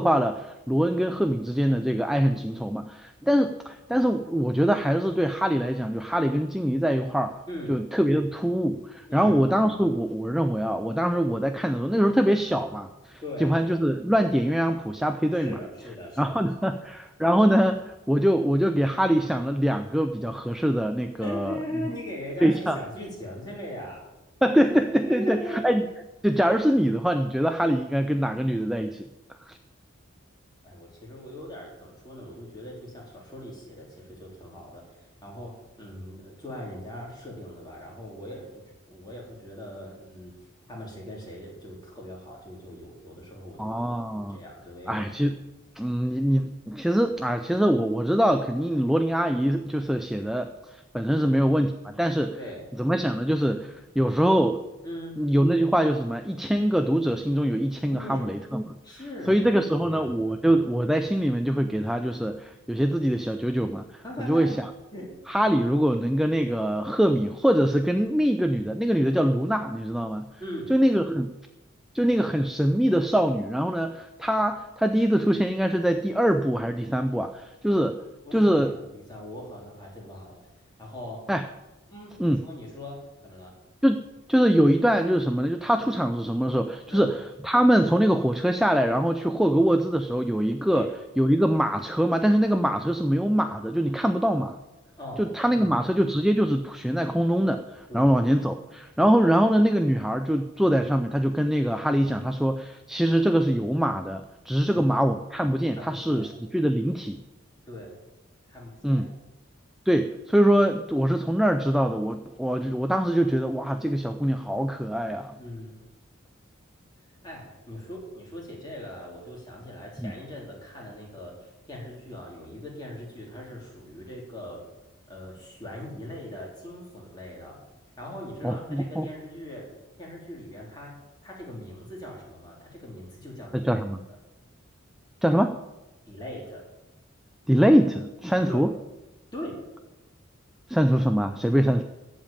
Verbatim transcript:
化了罗恩跟赫敏之间的这个爱恨情仇嘛。但是但是我觉得还是对哈利来讲，就哈利跟金妮在一块儿就特别的突兀。然后我当时我我认为啊，我当时我在看的时候，那个时候特别小嘛，喜欢就是乱点鸳鸯谱瞎配对嘛。然后呢，然后呢，我就我就给哈利想了两个比较合适的那个对象。剧情去了呀？啊，对对对对对，哎，就假如是你的话，你觉得哈利应该跟哪个女的在一起？哎，我其实我有点怎么说呢？我就觉得就像小说里写的，其实就挺好的。然后嗯，就按人家设定的吧。然后我也不我也不觉得嗯，他们谁跟谁就特别好，就就有有的时候我就这样，对。哎，其实。嗯，你你其实啊，其实我我知道，肯定罗琳阿姨就是写的本身是没有问题嘛，但是怎么想呢？就是有时候有那句话就是什么，一千个读者心中有一千个哈姆雷特嘛，所以这个时候呢，我就我在心里面就会给他就是有些自己的小九九嘛，我就会想，哈利如果能跟那个赫敏，或者是跟另一个女的，那个女的叫卢娜，你知道吗？就那个很。就那个很神秘的少女，然后呢，她她第一次出现应该是在第二部还是第三部啊？就是就是。你像我可能还真忘了。然后。哎。嗯。你说你说怎么了？就就是有一段就是什么呢？就她出场是什么时候？就是他们从那个火车下来，然后去霍格沃兹的时候，有一个有一个马车嘛，但是那个马车是没有马的，就你看不到马。就他那个马车就直接就是悬在空中的，然后往前走，然后然后呢那个女孩就坐在上面，她就跟那个哈利讲，她说其实这个是有马的，只是这个马我看不见，它是死去的灵体。对，看不见。嗯，对，所以说我是从那儿知道的，我我我当时就觉得哇，这个小姑娘好可爱啊。嗯。哎，你说你说起这个，我就想起来前一阵子看的那个电视剧啊，有一个电视剧它是属于这个。呃，悬疑类的、惊悚类的，然后你知道它这个电视剧，电视剧里边它它这个名字叫什么吗？它这个名字就叫叫什么？叫什么 ？Delete。Delete 删除？对。删除什么？谁被删除？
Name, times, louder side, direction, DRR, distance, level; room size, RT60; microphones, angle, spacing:
voice 1, 0.0-7.4 7.7-15.6 16.2-21.6 22.4-22.8 24.4-25.8 26.2-29.1 29.5-29.6 43.6-44.4 44.9-45.4 45.8-52.3 52.8-54.6 55.2-58.6 58.9-59.0 59.3-64.6 65.3-70.3 70.7-71.3 71.9-78.0 78.3-78.7 81.3-81.4 82.2-82.4 83.8-84.0 84.3-90.9 91.2-94.6 95.2-107.2 108.8-109.1 109.9-115.4 120.0-120.1 128.4-129.1 133.5-134.0 135.2-135.6 137.5-138.7 140.7-141.8, equal, ahead, 7 dB, 0.4 m, -23 dB
voice 2, 7.5-7.8 9.1-9.3 13.2-13.5 15.3-16.3 16.6-16.8 21.2-24.1 25.1-25.6 30.6-40.3 40.7-43.7 44.2-45.1 51.1-51.5 52.3-52.6 54.8-55.1 57.9-58.3 58.8-60.4 64.0-64.6 64.9-65.1 70.4-70.7 78.3-80.4 80.8-81.3 81.9-83.5 86.9-87.1 90.7-90.9 95.0-95.2 95.5-95.7 97.9-98.1 104.5-104.9 105.8-106.4 107.7-107.9 108.5-109.0 115.3-115.8 117.2-124.6 125.1-127.6 128.0-129.7 130.0-130.9 131.2-133.7 136.1-136.6 138.4-138.7 139.3-139.6, equal, 20° left, -3 dB, 3.7 m, -40 dB
14.5 x 5.3 x 9.1 m, 1.0 s
head